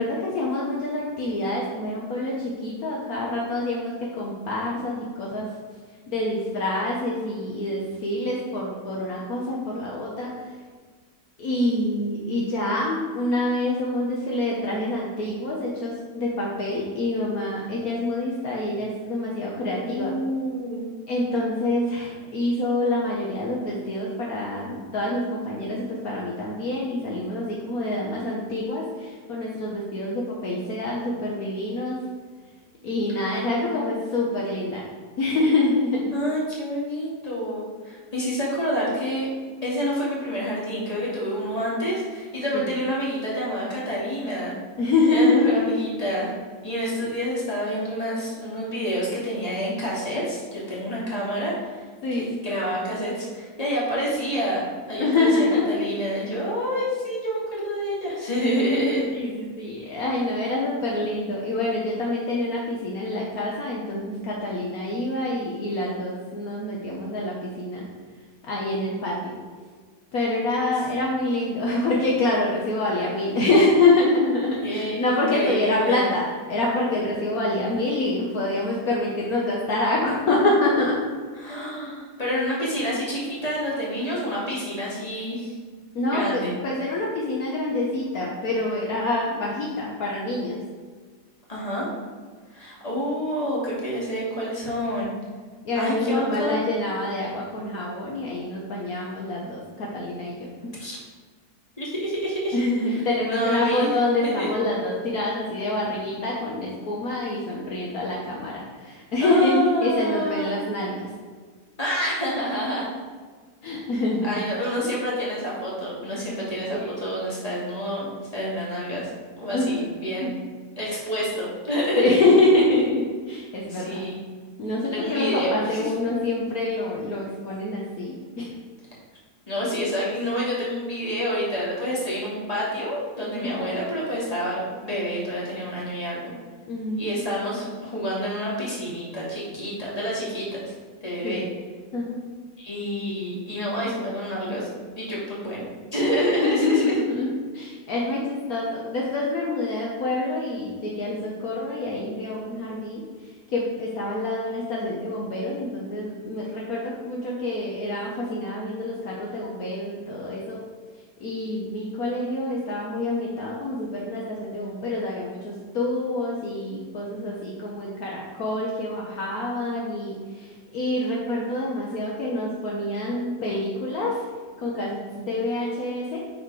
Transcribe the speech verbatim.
Recuerdo que hacíamos muchas actividades, como era un pueblo chiquito, a cada rato hacíamos que comparsas y cosas de disfraces y, y desfiles por, por una cosa, por la otra. Y, y ya una vez hubo un desfile de trajes antiguos hechos de papel y mi mamá, ella es modista y ella es demasiado creativa. Mm. Entonces hizo la mayoría de los vestidos para todas mis compañeras y pues para mí también y salimos así como de damas antiguas con nuestros vestidos de papel seda súper divinos y nada, esa época fue súper linda. Ay, qué bonito. Me hiciste acordar que ese no fue mi primer jardín, creo que tuve uno antes y también tenía una amiguita llamada Catalina. Era mi mejor amiguita. Y en estos días estaba viendo unas, unos videos que tenía en cassettes. Yo tengo una cámara sí. que grababa cassettes y ahí aparecía, ahí aparecía Catalina. Y yo, ay, sí, yo me acuerdo de ella. Sí, sí, ay, no, era súper lindo. Y bueno, yo también tenía una piscina en la casa, entonces Catalina iba y, y las dos nos metíamos a la piscina ahí en el patio. Pero era, era muy lindo, porque claro, el recibo valía mil. No porque tuviera plata, era porque el recibo valía mil y podíamos permitirnos gastar agua. Pero en una piscina así chiquita de los de niños, una piscina así. No, grande. Pues, pues era una piscina grandecita, pero era bajita para niños. Ajá. Oh, creo que ya sé cuáles son. Y a veces mi mamá la llenaba de agua con jabón y ahí nos bañábamos las dos, Catalina y yo. Tenemos no, una foto donde estamos las dos tiradas así de barriguita con espuma y sonriendo a la cámara. Oh. Y se nos ven las nalgas. Ay, no, uno siempre tiene esa foto, uno siempre tiene esa foto donde está desnudo, está en las nalgas, o así, bien expuesto. Es verdad. Sí. No sé por qué los papás de uno siempre lo, lo exponen así. No, sí, eso, no, yo tengo un video ahorita, pues estoy en un patio donde mi abuela, pero pues estaba bebé, todavía tenía un año y algo. Uh-huh. Y estábamos jugando en una piscinita chiquita, de las chiquitas, de bebé. Uh-huh. Y, y mi mamá disparando nalgas, y yo pues bueno. Es muy chistoso. Después me mudé al pueblo y llegué al Socorro y ahí vi un jardín que estaba al lado de una estación de bomberos, entonces me recuerdo mucho que era fascinada viendo los carros de bomberos y todo eso. Y mi colegio estaba muy ambientado como si fuera una estación de bomberos, había muchos tubos y cosas así como el caracol que bajaban y, y recuerdo demasiado que nos ponían películas con cassettes de V H S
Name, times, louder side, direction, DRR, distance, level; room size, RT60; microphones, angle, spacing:
voice 1, 0.0-5.5 6.1-10.5 11.4-20.2 21.1-32.0 32.8-34.8 35.2-36.1 42.5-42.7 44.8-45.7 47.0-47.1 52.0-52.4 55.0-55.8 59.1-67.9 68.5-69.4 70.1-81.0 85.9-90.6 95.6-100.7 102.5-111.1 113.6-114.4 116.7-116.9 119.5-119.9 120.2-120.3 122.0-123.9 124.6-128.5 133.4-133.8 136.7-137.2 141.2-141.5 141.9-142.2 146.4-153.1 153.5-160.6 161.2-174.3 174.6-176.2, left 2 dB, 60° left, -3 dB, 1.5 m, -26 dB
voice 2, 19.7-20.9 33.2-33.4 36.1-39.3 39.6-44.5 45.1-46.3 46.6-51.9 52.2-59.1 74.6-76.1 81.4-85.5 86.1-86.5 91.5-91.9 92.5-95.1 95.8-96.7 100.7-101.0 101.8-102.6 102.9-103.0 103.3-103.9 104.2-104.5 109.2-110.6 111.8-112.9 114.2-119.1 119.4-120.3 120.8-122.0 123.7-124.1 124.8-125.9 129.5-136.3 137.0-140.7 141.0-141.4 142.6-144.7 145.0-147.0, equal, 20° left, -6 dB, 2.5 m, -28 dB
10.0 x 4.3 x 4.8 m, 1.5 s
omnidirectional pair, 1.8 m